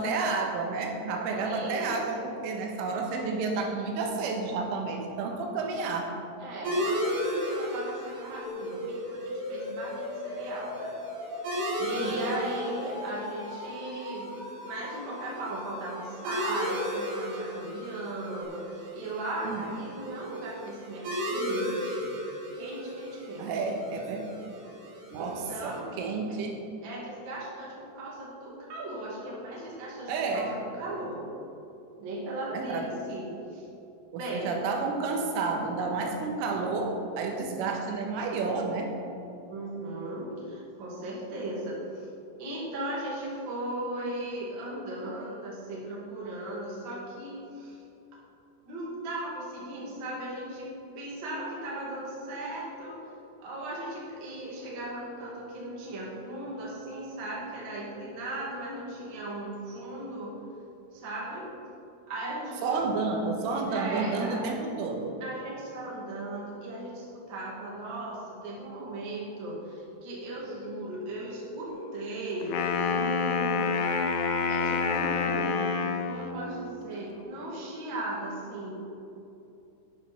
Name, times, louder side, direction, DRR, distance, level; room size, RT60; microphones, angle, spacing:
voice 1, 0.0-6.1 12.0-12.2 19.5-19.6 23.4-24.3 25.1-26.6 30.1-30.5 32.5-32.9 34.1-38.9 62.6-65.2, right 4 dB, 90° right, 2 dB, 3.7 m, -30 dB
voice 2, 1.3-2.3 6.4-11.0 11.8-14.3 14.6-22.1 22.5-23.5 25.2-25.9 26.3-26.4 26.8-31.2 32.0-33.7 34.2-34.5 39.3-42.1 42.4-47.8 48.7-53.0 53.4-60.3 60.9-61.5 62.1-62.9 63.6-64.4 65.2-72.5 72.8-73.7 74.5-75.7 76.0-78.7, right 1 dB, 35° right, -4 dB, 2.1 m, -37 dB
sound 1, 6.6-25.8, equal, 55° right, 4.1 m, -36 dB
sound 2, 8.4-18.4, left 1 dB, 65° left, 3.2 m, -40 dB
Wind instrument woodwind instrument, 72.4-76.4, left 5 dB, 80° left, 2.6 m, -27 dB
12.0 x 10.5 x 4.3 m, 2.7 s
omnidirectional pair, 5.6 m